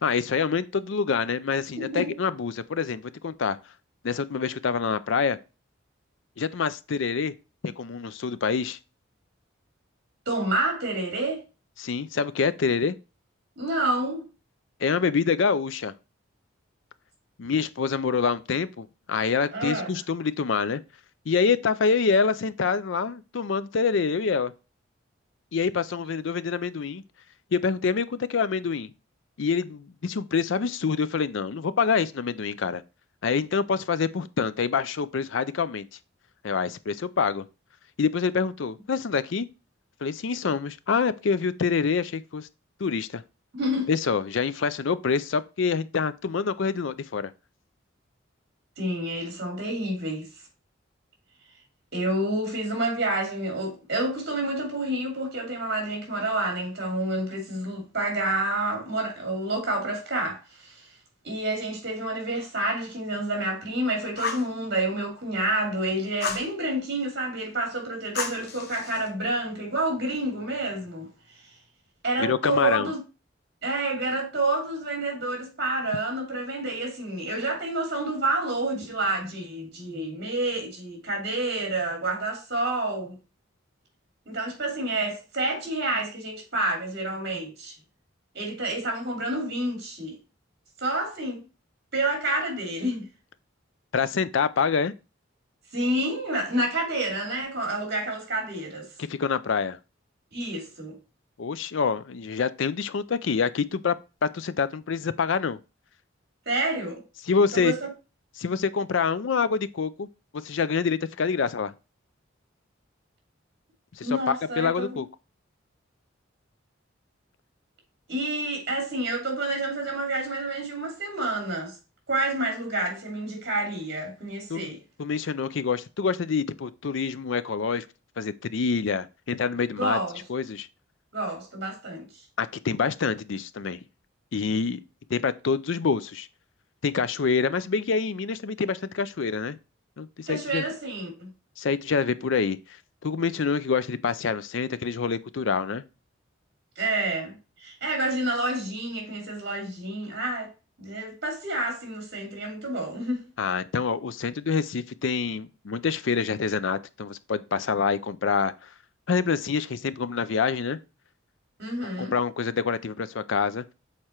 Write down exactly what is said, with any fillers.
Ah, isso aí aumenta em todo lugar, né? Mas assim, até que não abusa. Por exemplo, vou te contar. Nessa última vez que eu tava lá na praia, já tomasse tererê, que é comum no sul do país? Tomar tererê? Sim, sabe o que é tererê? Não. É uma bebida gaúcha. Minha esposa morou lá um tempo, aí ela tem esse Ah, costume de tomar, né? E aí tava eu e ela sentados lá tomando tererê, eu e ela. E aí passou um vendedor vendendo amendoim, e eu perguntei, amigo, quanto é que é o amendoim? E ele disse um preço absurdo. Eu falei, não, não vou pagar isso no amendoim, cara. Aí então eu posso fazer por tanto. Aí baixou o preço radicalmente. Aí eu, ah, esse preço eu pago. E depois ele perguntou, vocês são daqui? Eu falei, sim, somos. Ah, é porque eu vi o tererê, achei que fosse turista. Pessoal, já inflacionou o preço só porque a gente tá tomando uma coisa de lo- de fora. sim, eles são terríveis. Eu fiz uma viagem. Eu, eu costumo ir muito pro Rio porque eu tenho uma madrinha que mora lá, né? Então eu não preciso pagar mora- o local pra ficar. E a gente teve um aniversário de quinze anos da minha prima e foi todo mundo. Aí o meu cunhado, ele é bem branquinho, sabe? Ele passou protetor, então ele ficou com a cara branca, igual o gringo mesmo. Era Virou camarão. todos. É, era todos os vendedores parando para vender. E assim, eu já tenho noção do valor de lá, de, de, me, de cadeira, guarda-sol. Então, tipo assim, é sete reais que a gente paga, geralmente. Ele tá- eles estavam comprando vinte. Só assim, pela cara dele. Pra sentar, paga, é? Sim, na na cadeira, né? Alugar aquelas Que cadeiras. ficam na praia. Isso. Oxe, ó, já tem um desconto aqui. Aqui tu, pra, pra tu sentar, tu não precisa pagar, não. Sério? Se Então você, você. se você comprar uma água de coco, você já ganha direito a ficar de graça lá. Você só paga Nossa, pela eu água do tô. coco. E assim, eu tô planejando fazer uma viagem mais ou menos de uma semana. Quais mais lugares você me indicaria Tu, conhecer? tu mencionou que gosta. Tu gosta de, tipo, turismo ecológico, fazer trilha, entrar no meio do mato, essas Gosto, coisas? gosto bastante. Aqui tem bastante disso também. E, e tem para todos os bolsos. Tem cachoeira, mas se bem que aí em Minas também tem bastante cachoeira, né? Então, isso aí tu já, Cachoeira, sim. isso aí tu já vê por aí. Tu mencionou que gosta de passear no centro, aqueles rolê cultural, né? É. É, gosto de ir na lojinha, conhecer as lojinhas. Ah, é, passear assim no centro é muito bom. Ah, então, ó, o centro do Recife tem muitas feiras de artesanato, então você pode passar lá e comprar as lembrancinhas que a gente sempre compra na viagem, né? Comprar Uhum. uma coisa decorativa para sua casa.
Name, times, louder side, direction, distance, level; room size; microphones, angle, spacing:
voice 1, 0.0-3.6 4.0-5.4 6.4-7.3 7.6-8.8 11.8-12.9 14.8-15.9 17.4-20.8 21.3-24.5 25.5-27.0 27.5-28.9 29.4-32.8 33.2-35.9 36.4-37.5 38.0-39.5 40.0-42.5 42.8-43.2 43.9-47.3 72.2-72.9 93.9-94.9 99.1-99.8 101.4-103.9 104.2-105.6 107.3-107.7 108.4-110.1 110.4-111.7 114.0-115.1 124.5-124.7 125.0-127.9 128.2-130.0 130.3-130.7 132.4-133.8 134.3-134.8 135.1-136.3 136.8-139.6 140.0-140.6 141.6-142.6 143.0-145.8 153.4-158.5 159.1-160.8 161.8-163.6, left 5 dB, 70° left, 0.5 m, -26 dB
voice 2, 1.8-2.2 10.3-11.4 13.6-14.3 19.5-20.0 43.5-43.9 48.8-50.3 51.9-60.9 61.2-71.1 72.0-73.0 73.6-83.2 84.3-87.7 88.3-90.2 90.8-91.4 91.9-93.1 95.7-98.9 100.3-100.9 106.5-107.0 107.5-107.9 114.0-115.0 118.1-121.7 122.1-124.8 129.8-130.1 131.1-132.1 140.3-141.3 146.8-147.3 147.6-150.5 150.8-153.2 161.6-162.1, right 2 dB, 55° right, 2.9 m, -29 dB
Fire, 64.1-64.5 66.2-66.5 68.1-69.1, left 4 dB, 50° left, 1.1 m, -32 dB
6.7 x 4.3 x 4.4 m
head